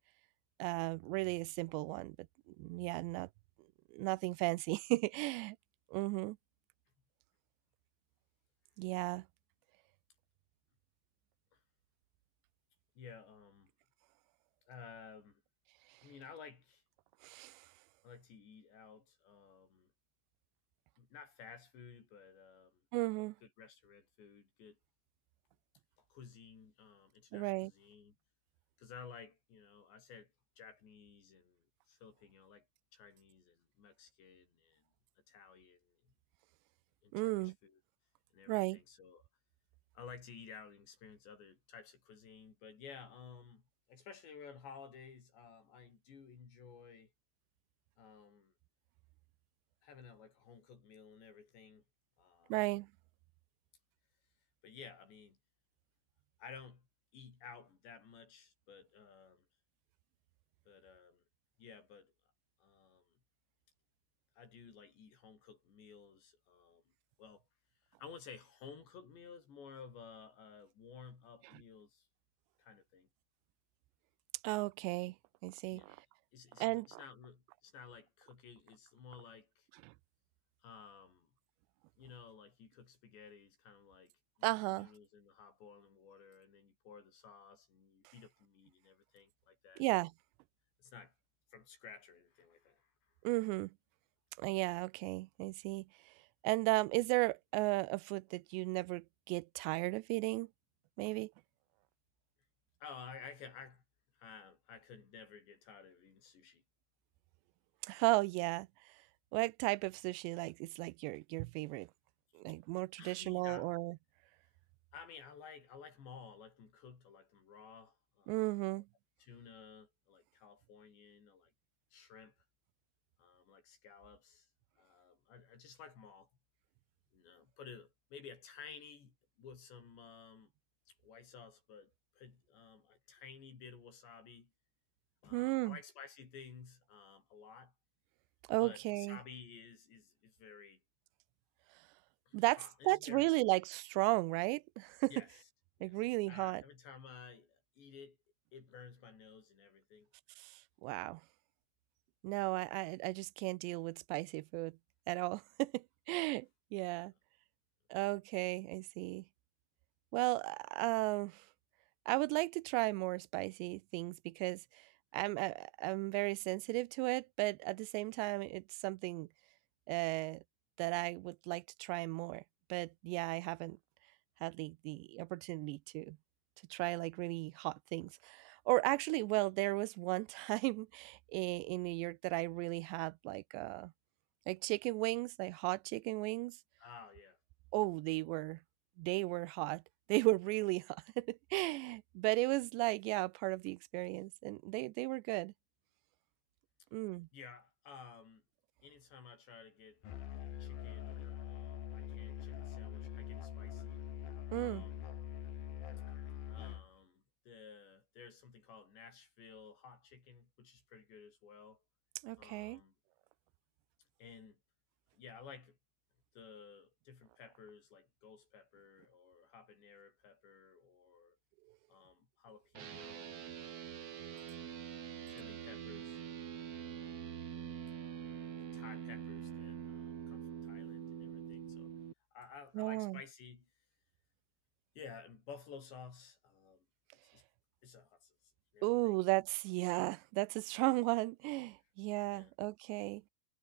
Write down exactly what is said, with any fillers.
uh, really a simple one, but yeah, not nothing fancy. Mm-hmm. Yeah. Yeah. Um. Um. I mean, I like I like to eat out. Um. Not fast food, but um, Mm-hmm. good restaurant food, good cuisine, um, international Right. cuisine. Because I like, you know, I said Japanese and Filipino, I like Chinese and Mexican and Italian and, and Turkish Mm. food and Right. everything. So I like to eat out and experience other types of cuisine. But yeah, um, especially around holidays, um, I do enjoy um, having a like a home cooked meal and everything. Um, Right. but yeah, I mean, I don't eat out that much, but um, but um, yeah, but um, I do like eat home cooked meals. Um, well, I wouldn't say home cooked meals, more of a, a warm up meals kind of thing. Okay, I see. Yeah, it's it's, And it's not re- it's not like cooking. It's more like um, you know, like you cook spaghetti. It's kind of like you put the uh-huh. noodles in the hot boiling water, and then you pour the sauce, and you heat up the meat and everything like that. Yeah. It's not from scratch or anything like that. Mm-hmm. Yeah, okay. I see. And um is there a, a food that you never get tired of eating? Maybe? Oh, I, I can I, I I could never get tired of eating sushi. Oh yeah. What type of sushi like is like your your favorite? Like more I mean, traditional I, or I mean, I like I like them all. I like them cooked. I like them raw. Um, mm-hmm. tuna. I like Californian. I like shrimp. Um, I like scallops. Um, I, I just like them all. You know, put it maybe a tiny with some um, white sauce, but put um, a tiny bit of wasabi. Um, I Hmm. like spicy things um, a lot, but Okay. wasabi is is is very hot. That's It's that's very really like strong, right? yes, Like yes. really Uh, hot. every time I eat it, it burns my nose and everything. Wow. No, I I, I just can't deal with spicy food at all. Yeah. Okay, I see. Well, um I would like to try more spicy things because I'm I, I'm very sensitive to it, but at the same time, it's something uh, that I would like to try more. But yeah, I haven't had the, the opportunity to to try like really hot things. Or actually, well, there was one time in, in New York that I really had like uh like chicken wings, like hot chicken wings. Oh yeah, Oh, they were they were hot. They were really hot. But it was like, yeah, part of the experience and they they were good. Mm. yeah. Um, anytime I try to get uh, chicken or um, I can chicken sandwich, I get it spicy. Mm. Um, um, the there's something called Nashville hot chicken, which is pretty good as well. Okay. Um, and yeah, I like the different peppers like ghost pepper or habanero pepper or um, jalapeno, um, chili peppers, the Thai peppers that um, come from Thailand and everything. So I, I, I like Oh. spicy. Yeah, and buffalo sauce. Um, it's, it's, it's a hot sauce and everything. Ooh, that's yeah, that's a strong one. Yeah, Yeah. okay.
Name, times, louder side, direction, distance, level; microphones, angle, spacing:
voice 1, 0.6-2.2 2.5-3.3 3.9-5.6 5.9-6.4 8.8-9.3 17.2-17.7 22.9-23.4 27.3-27.7 37.1-37.5 38.5-38.8 52.5-52.9 74.4-75.2 75.4-76.0 76.6-76.9 79.8-79.9 84.4-84.9 89.8-90.1 93.2-93.7 94.4-95.9 96.4-100.5 101.0-101.3 107.8-108.7 109.3-111.9 112.4-114.0 118.3-118.9 135.3-135.8 138.5-139.2 142.3-142.6 142.8-145.1 145.8-146.6 150.4-151.2 152.2-154.8 155.1-157.1 157.9-159.2 160.1-161.4 162.1-169.3 169.9-170.4 170.8-172.4 172.7-173.8 174.4-176.2 176.7-183.9 184.5-186.6 187.7-188.6 189.0-189.8 190.1-195.5 196.9-197.3 204.5-204.8 212.2-212.8 232.8-233.2 238.8-243.2, right 23 dB, 90° right, 2.8 m, -35 dB
voice 2, 13.0-13.7 14.7-15.4 16.0-16.8 18.0-19.9 21.0-22.8 23.4-24.8 26.0-28.2 28.8-32.7 32.9-34.8 35.3-36.1 37.0-37.8 38.3-39.2 40.0-47.1 48.0-48.5 49.8-51.8 52.2-52.6 54.6-55.4 56.4-56.9 57.1-59.5 60.7-61.2 61.6-62.1 62.6-63.2 64.4-66.8 67.2-67.5 68.0-72.1 72.6-73.1 75.7-76.0 76.3-79.7 80.6-81.3 82.0-84.1 84.7-89.8 90.8-91.1 91.5-93.1 102.8-103.8 104.1-106.6 113.0-113.8 114.9-118.8 119.2-121.5 121.9-122.4 123.2-124.5 124.8-126.3 127.1-130.5 130.9-134.5 135.2-137.7 138.6-140.8 142.3-143.3 145.1-145.5 145.8-145.9 146.3-148.2 148.5-150.1 186.8-187.4 197.3-198.4 198.8-200.0 200.6-204.0 204.5-205.0 206.1-211.8 212.4-212.9 214.2-214.6 215.1-215.8 216.3-221.4 221.9-223.8 224.2-224.6 225.3-226.2 226.8-227.2 228.3-231.9 232.3-233.7 235.0-236.9 237.3-237.4 237.8-239.2 242.3-242.5, left 6 dB, 85° left, 7.3 m, -55 dB
Musical instrument, 200.0-206.9, left 11 dB, 65° left, 3.4 m, -44 dB
sound 1, 222.7-232.1, right 9 dB, 55° right, 1.8 m, -45 dB
omnidirectional pair, 4.9 m